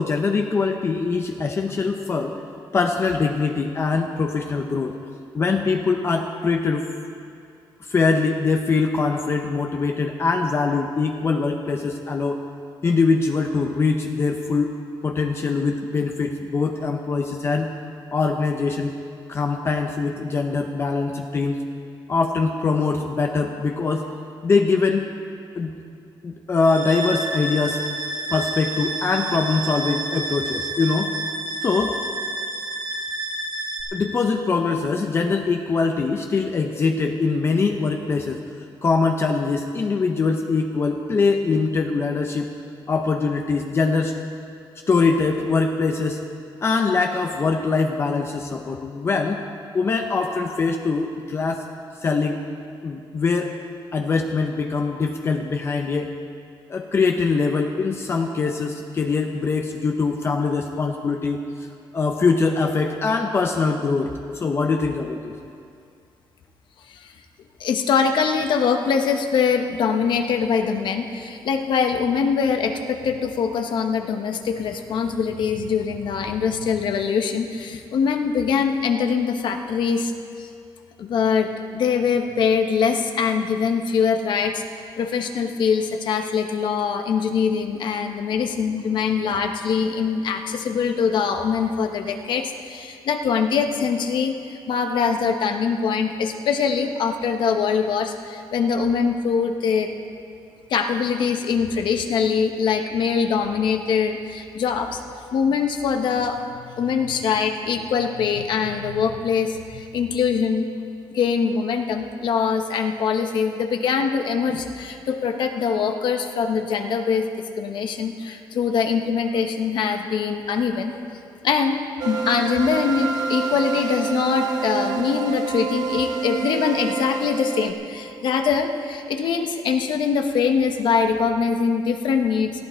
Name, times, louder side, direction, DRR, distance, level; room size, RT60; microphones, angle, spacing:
voice 1, 0.0-2.4 2.7-5.0 5.3-6.8 7.9-12.4 12.8-14.7 15.0-17.7 18.1-18.9 19.3-21.6 22.1-24.0 24.4-25.1 25.5-25.7 26.2-27.8 28.3-31.1 31.6-32.0 33.9-38.5 38.8-42.5 42.9-44.2 44.9-46.2 46.6-49.4 49.7-51.6 52.0-52.4 52.8-53.5 53.9-56.1 56.7-61.4 61.9-65.3, left 4 dB, 30° left, 4 dB, 0.7 m, -22 dB
sound 1, 26.6-33.8, right 2 dB, 75° right, 3.8 m, -29 dB
voice 2, 67.6-80.1 80.4-80.5 81.0-99.9 100.7-105.0 105.3-110.7 111.1-117.3 117.5-120.9 121.4-121.8 122.0-132.6, left 6 dB, 65° left, 5 dB, 1.1 m, -23 dB
sound 2, 122.0-127.7, right 5 dB, 50° right, 1.1 m, -27 dB
18.5 x 14.5 x 4.4 m, 2.4 s
cardioid pair, 165°, 9 cm